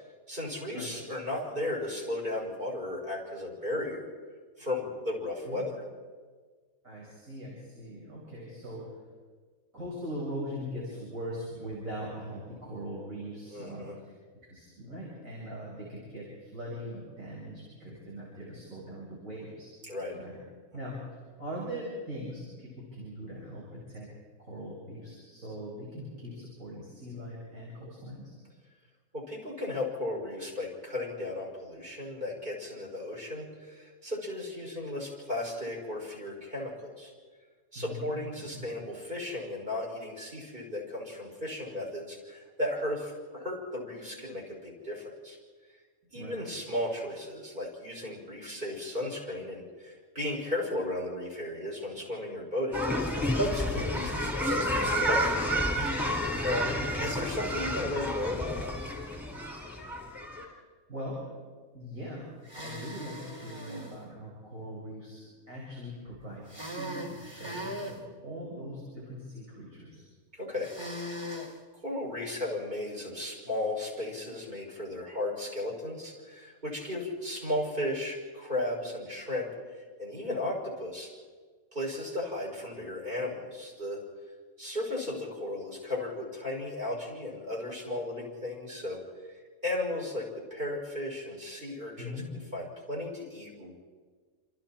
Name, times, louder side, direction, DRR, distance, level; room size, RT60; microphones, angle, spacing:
voice 1, 0.3-4.1 4.6-5.7 13.5-13.9 19.8-20.2 29.1-37.1 37.7-45.4 46.1-55.3 56.4-56.7 57.0-58.6 70.3-70.7 71.8-81.1 81.7-84.0 84.6-89.0 89.3-92.2 92.5-93.8, left 1 dB, 35° right, -1 dB, 6.4 m, -35 dB
voice 2, 6.8-8.9 9.7-14.1 14.4-19.7 20.1-20.4 20.7-21.0 21.4-24.1 24.4-28.3 37.7-38.1 38.5-38.6 46.1-46.4 56.4-56.9 60.2-60.5 60.9-61.2 61.7-66.4 66.7-70.0 92.0-92.2, equal, 65° right, -5 dB, 6.8 m, -41 dB
sound 1, 52.7-60.4, equal, ahead, 4.5 m, -30 dB
sound 2, 62.4-63.9 66.5-68.0 70.6-71.5, equal, 20° right, 3.0 m, -39 dB
29.0 x 27.5 x 4.5 m, 1.5 s
omnidirectional pair, 1.5 m